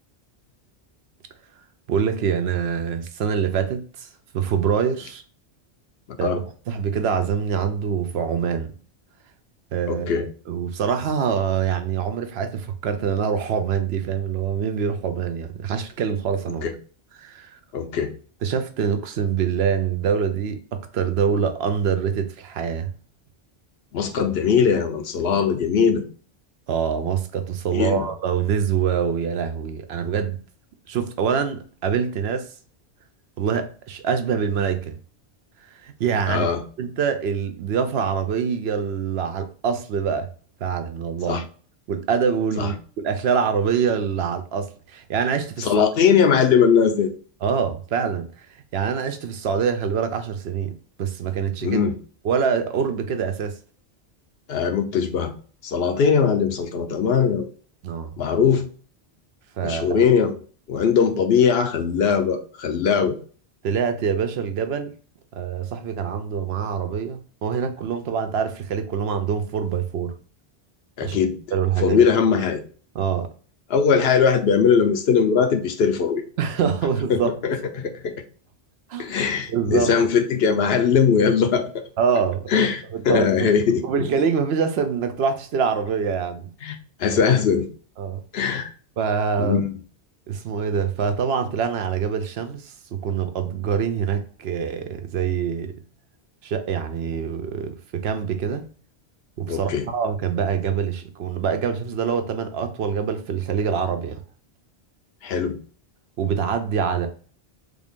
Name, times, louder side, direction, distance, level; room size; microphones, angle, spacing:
voice 1, 1.9-4.1 4.3-5.2 6.2-8.7 9.7-10.1 10.5-16.7 17.2-17.6 18.4-22.9 26.7-30.4 30.9-32.4 33.4-35.0 35.8-36.5 36.8-40.3 40.6-41.4 41.9-45.8 47.4-48.3 48.7-51.8 52.2-53.5 57.8-58.1 59.6-60.0 63.6-64.9 65.3-70.1 71.0-71.2 71.5-72.0 72.9-73.3 76.4-77.4 78.9-79.1 79.5-79.9 82.0-82.6 82.9-83.5 83.8-86.5 87.1-87.2 88.0-88.2 89.0-89.6 90.3-95.7 96.4-98.6 99.4-104.2 106.2-107.1, right 7 dB, 75° right, 0.8 m, -25 dB
voice 2, 9.9-10.2 16.6-16.7 17.7-18.1 23.9-26.0 27.7-28.1 36.3-36.6 41.3-41.4 42.6-42.7 45.6-47.1 51.6-51.9 54.5-55.3 55.6-57.5 58.2-58.6 59.6-60.4 60.7-63.2 71.0-71.3 71.8-72.6 73.7-76.2 77.1-78.1 79.0-81.7 82.5-84.1 86.6-87.7 88.3-88.7 89.4-89.8 99.5-99.9 105.2-105.6, left 6 dB, 70° left, 0.8 m, -20 dB
3.4 x 2.5 x 3.5 m
omnidirectional pair, 1.1 m